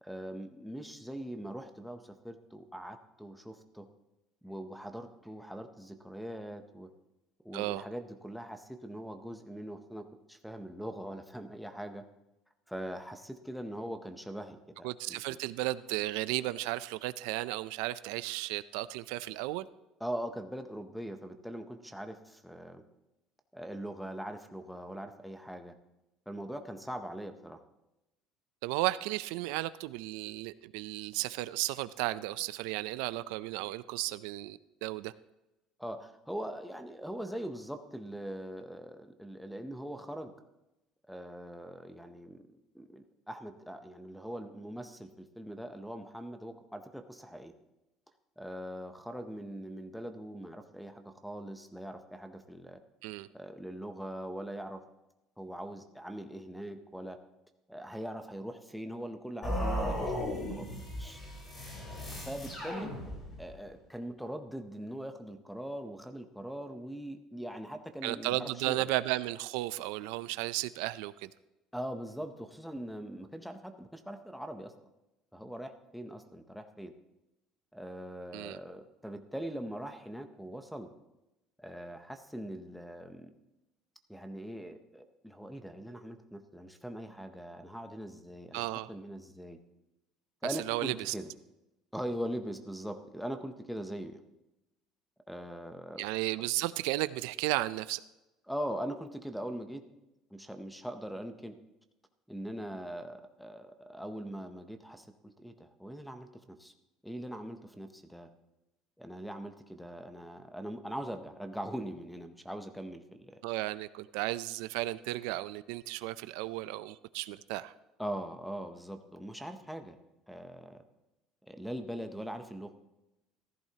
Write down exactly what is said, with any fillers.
آمم، مش زي ما رُحت بقى وسافرت وقعدت وشُفته و وحضرته وحضرت الذكريات و و آه. والحاجات دي كلّها، حسّيت إن هو جزء منّي وأصل أنا ما كنتش فاهم اللغة ولا فاهم أي حاجة، فحسّيت كده إن هو كان شبهي كده. كنت سافرت لبلد غريبة مش عارف لغتها يعني أو مش عارف تعيش تتأقلم فيها في الأول؟ آه، آه، كانت بلد أوروبية، فبالتالي ما كنتش عارف آآ اللغة، لا عارف لغة ولا عارف أي حاجة، فالموضوع كان صعب عليّا بصراحة. طب هو احكِ لي الفيلم إيه علاقته بال بالسفر السفر بتاعك ده أو السفرية، يعني إيه العلاقة بينه أو إيه القصة بين ده وده؟ آه، هو يعني هو زيه بالضبط ال ال لإن هو خرج آآ يعني م أحمد أ يعني اللي هو الممثل في الفيلم ده اللي هو محمد هو ق على فكرة قصة حقيقية، آآ خرج من من بلده ما يعرفش أي حاجة خالص، لا يعرف أي حاجة في ال إمم. آآ للغة ولا يعرف هو عاوز عامل إيه هناك ولا آآ هيعرف هيروح فين، هو اللي كل اللي عارفه إن هو رايح يشتغل وخلاص. فبالتالي آآ كان متردد إن هو ياخد القرار وخد القرار ويعني حتى كان كان ما التردد يعرفش ده نابع بقى من خوف أو اللي هو مش عايز يسيب أهله وكده. آه بالضبط، وخصوصًا ما كانش عارف حتى ما كانش بيعرف يقرا عربي أصلًا، فهو رايح فين أصلًا، أنت رايح فين؟ إمم. آآ فبالتالي لمّا راح هناك ووصل آآ حَس إن ال آمم يعني إيه، اللي هو إيه ده، إيه اللي أنا عملته في نَفْسي ده، مش فاهم أي حاجة، أنا هاقعد هنا إزاي، أنا آه. هاتأقلم هنا إزاي؟ حاسس فأنا اللي هو كنت لبس. كده، أيوه لبس بالضبط كده، أنا كنت كده زيه يعني. آآ يعني بالضبط كإنّك بتحكي لي عن نَفْسك. آه، أنا كنت كده أول ما جيت مش ه مش هاقدر أنكر إن أنا آآ أول ما ما جيت حسّيت قُلت إيه ده، هو إيه اللي أنا عملته في نَفْسي، إيه اللي أنا عملته في نَفْسي ده، أنا ليه عملت كده، أنا أنا م أنا عاوز أرجع، رجعوني من هنا، مش عاوز أكمّل في ال آه، يعني كنت عايز فعلًا ترجع أو ندمت شوية في الأول أو ما كنتش مرتاح. آه، آه بالضبط، ومش عارف حاجة آآ لا البلد ولا عارف اللغة.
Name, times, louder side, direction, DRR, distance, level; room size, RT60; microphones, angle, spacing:
voice 1, 0.0-3.9 4.4-6.9 7.4-12.0 12.7-15.4 20.0-22.8 23.5-25.7 26.3-27.6 35.8-40.3 41.1-42.4 42.7-47.5 48.4-52.8 53.3-54.8 55.4-57.2 57.7-60.7 61.0-61.2 62.1-62.9 63.4-68.9 71.7-74.7 75.3-76.9 77.7-80.9 81.6-83.3 84.1-89.6 90.4-91.3 91.9-94.2 95.3-96.0 98.5-99.8 100.3-101.6 102.3-106.7 107.0-108.3 109.0-113.4 118.0-120.0 120.3-120.8 121.5-122.7, equal, ahead, 8 dB, 0.7 m, -41 dB
voice 2, 14.8-19.7 28.6-35.1 53.0-53.3 68.0-71.3 78.3-78.6 88.5-88.9 90.4-91.1 96.0-98.0 113.4-117.7, right 18 dB, 85° right, 15 dB, 0.4 m, -34 dB
sound 1, 59.4-63.5, equal, 20° left, 5.6 m, -36 dB
15.0 x 14.0 x 2.8 m, 0.96 s
cardioid pair, 180°, 0 cm